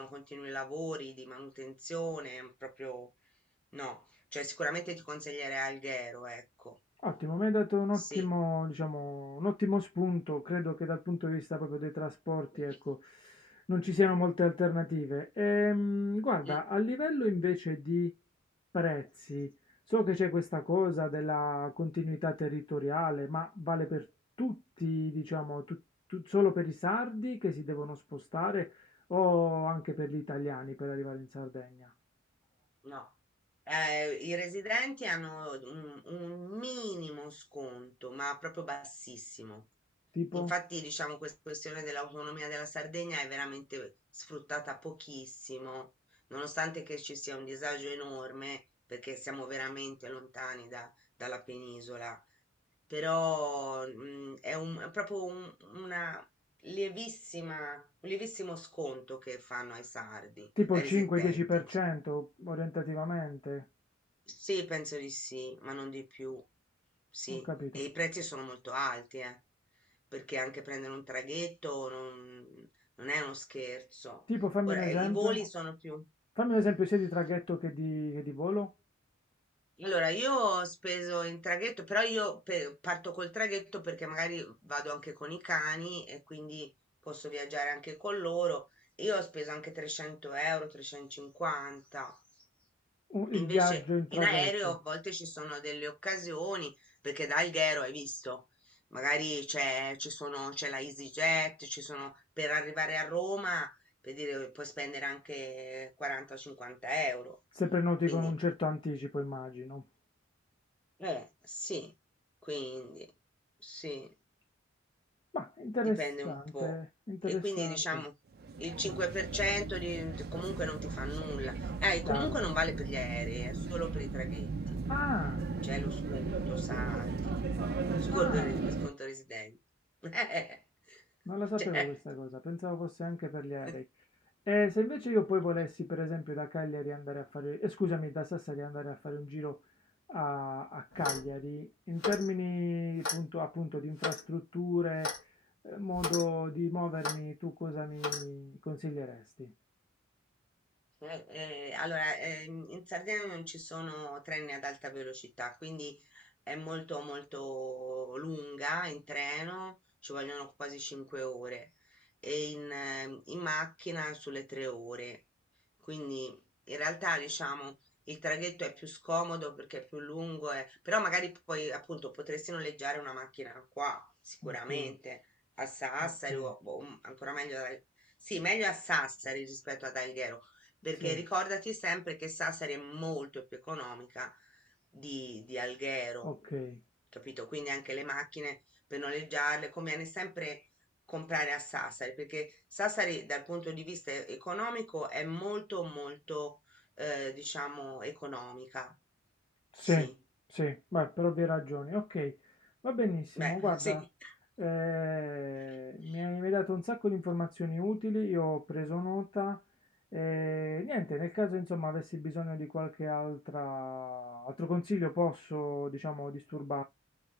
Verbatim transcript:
continui lavori di manutenzione, proprio no, cioè sicuramente ti consiglierei Alghero, ecco. Ottimo, mi hai dato un Sì, ottimo, diciamo, un ottimo spunto. Credo che dal punto di vista proprio dei trasporti, ecco, non ci siano molte alternative. Ehm, mm, guarda, a livello invece di prezzi, so che c'è questa cosa della continuità territoriale, ma vale per tutti, diciamo, tu- tu- solo per i sardi che si devono spostare o anche per gli italiani per arrivare in Sardegna? no. Eh, i residenti hanno un, un minimo sconto, ma proprio bassissimo. Tipo? Infatti, diciamo, questa questione dell'autonomia della Sardegna è veramente sfruttata pochissimo, nonostante che ci sia un disagio enorme, perché siamo veramente lontani da- dalla penisola. Però mm, è, un, è proprio un, una lievissima, un lievissimo sconto che fanno ai sardi, Tipo ai residenti. il cinque-dieci per cento orientativamente? Sì, penso di sì, ma non di più. Ho Sì, e capito. i prezzi sono molto alti, eh, perché anche prendere un traghetto non, non è uno scherzo. Tipo, fammi un Ora, i voli esempio. sono più. Fammi un esempio sia di traghetto che di, che di volo. Allora, io ho speso in traghetto, però io pe- parto col traghetto perché magari vado anche con i cani e quindi posso viaggiare anche con loro. Io ho speso anche trecento euro, trecentocinquanta. Un- il viaggio Invece in in aereo a traghetto. volte ci sono delle occasioni, perché da Alghero hai visto, magari c'è ci sono- c'è la EasyJet, ci sono, per arrivare a Roma, per dire, puoi spendere anche quaranta cinquanta euro. Se prenoti con un Quindi, certo anticipo, immagino. eh, sì, quindi, sì, Ma dipende un po'. interessante, E quindi interessante. diciamo il cinque per cento di, comunque non ti fa nulla. Eh, Chiaro. comunque non vale per gli aerei, è solo per i traghetti. Ah, C'è lo sconto sardi, sconto, ah, re- sconto residenti. Eh, non la sapevo cioè, questa cosa, pensavo fosse anche per gli aerei. E se invece io poi volessi, per esempio, da Cagliari andare a fare, eh, scusami, da Sassari andare a fare un giro a, a Cagliari, in termini appunto, appunto di infrastrutture, eh, modo di muovermi, tu cosa mi consiglieresti? eh, eh, allora, ehm, in Sardegna non ci sono treni ad alta velocità, quindi è molto molto lunga in treno, ci vogliono quasi cinque ore e in, ehm, in macchina sulle tre ore. Quindi in realtà diciamo il traghetto è più scomodo perché è più lungo, e- però magari poi appunto potresti noleggiare una macchina qua, Ok, sicuramente, a ok, Sassari o boh, mm, ancora meglio, da- sì, meglio a Sassari rispetto ad Alghero, perché sì, ricordati sempre che Sassari è molto più economica di, di Alghero, ok, capito? Quindi anche le macchine per noleggiarle conviene sempre comprare a Sassari, perché Sassari dal punto di vista e- economico è molto molto eh, diciamo economica. sì, Sì, sì, beh, per ovvie ragioni, ok, va benissimo, beh, guarda, sì. eh, mi hai mi hai dato un sacco di informazioni utili, io ho preso nota, e niente, nel caso insomma avessi bisogno di qualche altra, altro consiglio posso, diciamo, disturbarti.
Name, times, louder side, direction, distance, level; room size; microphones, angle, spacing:
voice 1, 0.0-3.1 3.7-4.0 4.3-6.8 8.0-8.3 16.5-16.6 32.8-33.1 33.7-39.6 40.3-45.9 46.3-48.6 48.9-50.9 51.2-52.2 52.9-56.2 56.6-61.4 64.3-66.4 67.1-67.5 67.7-69.4 70.1-72.7 73.0-74.2 74.7-76.1 79.8-86.7 87.1-88.7 89.0-92.2 93.3-93.8 94.1-96.7 97.0-98.4 98.9-103.7 104.0-107.4 108.1-108.3 111.0-111.9 112.4-113.1 113.6-114.1 116.0-116.8 117.2-118.1 118.6-124.8 125.6-127.4 128.0-129.6 130.0-130.6 130.9-131.0 131.6-131.9 133.7-133.8 151.0-159.7 160.0-161.7 162.2-165.2 165.8-166.4 166.7-167.7 168.1-175.2 175.6-177.8 178.2-180.5 180.8-184.4 184.9-186.3 187.1-188.6 188.9-190.6 191.1-196.6 197.0-198.9 199.8-200.1 203.4-204.0 204.2-204.3 206.1-206.2, equal, 5° left, 0.8 m, -37 dB
voice 2, 7.0-18.1 18.7-19.5 19.9-24.1 24.4-25.8 26.1-31.9 40.1-40.6 60.6-63.6 67.3-67.8 74.3-75.4 76.4-78.7 93.1-94.7 107.5-109.8 115.3-118.0 118.8-118.9 122.1-122.4 124.7-125.5 128.1-128.8 131.3-133.8 134.5-139.6 140.1-145.1 145.6-149.5 174.4-174.9 176.0-176.5 181.0-181.2 186.2-186.8 199.7-200.1 200.5-202.4 202.8-204.0 204.6-209.6 210.1-216.8, left 3 dB, 25° left, 0.4 m, -33 dB
sound 1, 118.3-128.9, right 4 dB, 50° right, 0.4 m, -36 dB
Clock, 140.9-141.3 142.0-142.3 143.0-143.2 144.0-144.3 145.0-145.2 145.9-146.2 147.0-147.2 148.0-148.2, left 4 dB, 85° left, 1.1 m, -35 dB
3.1 x 2.6 x 3.1 m
head